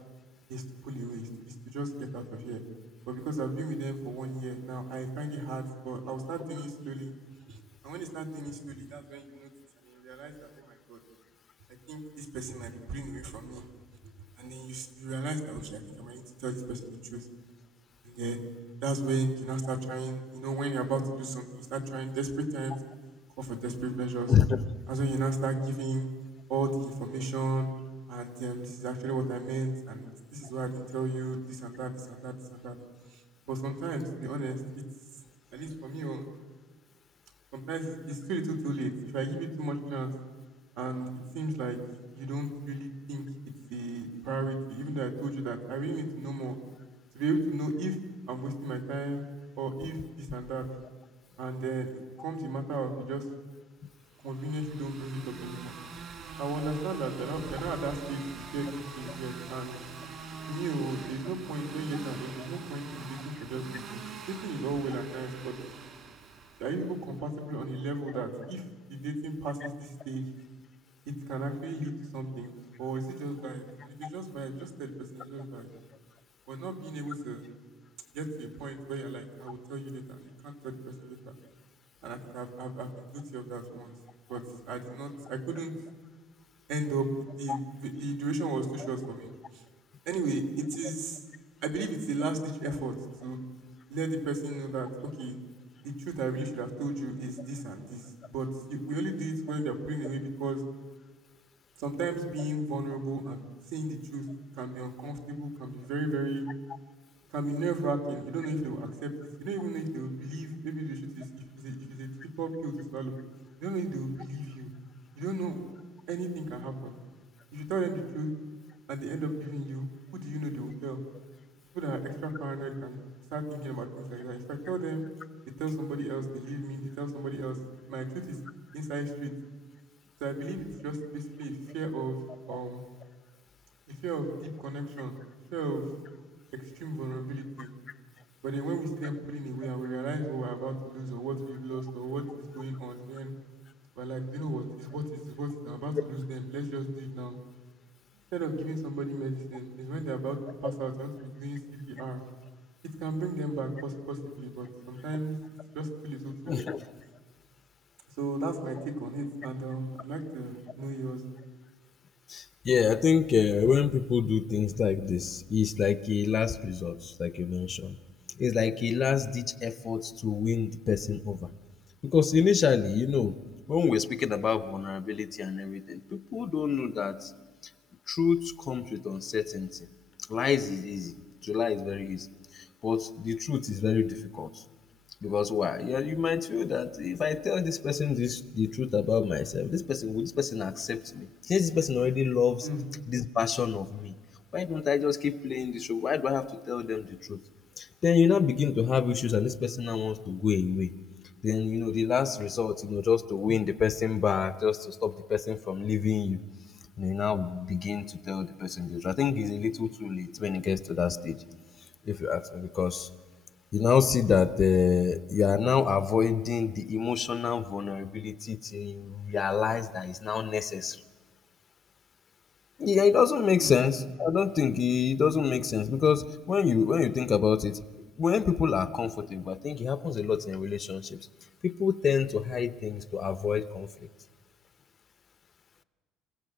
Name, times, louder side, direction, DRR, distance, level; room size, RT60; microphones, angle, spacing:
voice 1, 0.5-2.6 3.1-7.1 7.5-9.5 9.8-11.0 11.9-13.7 14.4-17.3 18.0-18.5 18.8-22.8 23.4-24.3 24.9-26.1 26.5-27.7 28.1-32.8 33.1-33.2 33.4-34.6 35.5-36.3 37.5-40.1 40.8-41.8 42.1-43.2 43.7-46.6 47.1-48.0 48.3-49.2 49.6-50.7 51.4-53.2 54.2-55.8 56.4-59.8 60.5-65.5 66.6-70.3 71.1-75.7 76.5-77.5 78.1-81.4 82.0-83.9 84.3-85.7 86.7-89.3 90.1-91.2 91.6-92.9 93.2-93.4 93.9-94.9 95.2-95.4 95.8-98.0 98.3-100.6 101.8-103.4 103.7-104.2 104.5-106.5 107.3-109.1 109.4-112.1 112.4-113.1 113.6-114.7 115.2-115.6 116.1-116.9 117.5-118.3 118.9-119.9 120.1-121.0 121.7-123.0 123.3-125.0 125.6-127.6 127.9-128.4 128.7-129.3 130.2-132.2 132.5-132.8 133.9-135.2 135.5-135.9 136.6-137.7 138.4-143.3 144.0-147.4 148.3-151.6 151.9-152.2 153.0-155.4 155.7-156.6 158.2-161.2 192.6-192.8 223.6-223.8, right 2 dB, 80° right, 4 dB, 2.9 m, -35 dB
voice 2, 24.3-24.6 49.8-49.9 87.5-87.6 156.5-156.8 162.3-168.0 168.4-171.5 172.0-173.3 173.7-177.3 178.1-179.9 180.3-181.1 181.4-182.3 182.5-184.5 185.2-192.7 193.1-194.1 194.5-197.4 197.8-200.9 201.4-206.4 207.0-211.4 212.0-213.1 213.7-221.0 222.8-227.8 228.2-231.2 231.6-233.9, left 7 dB, 30° left, 14 dB, 0.7 m, -27 dB
sound 1, 54.2-67.1, right 5 dB, 45° right, 2.5 m, -45 dB
27.5 x 16.0 x 7.9 m, 1.4 s
cardioid pair, 140°, 0 cm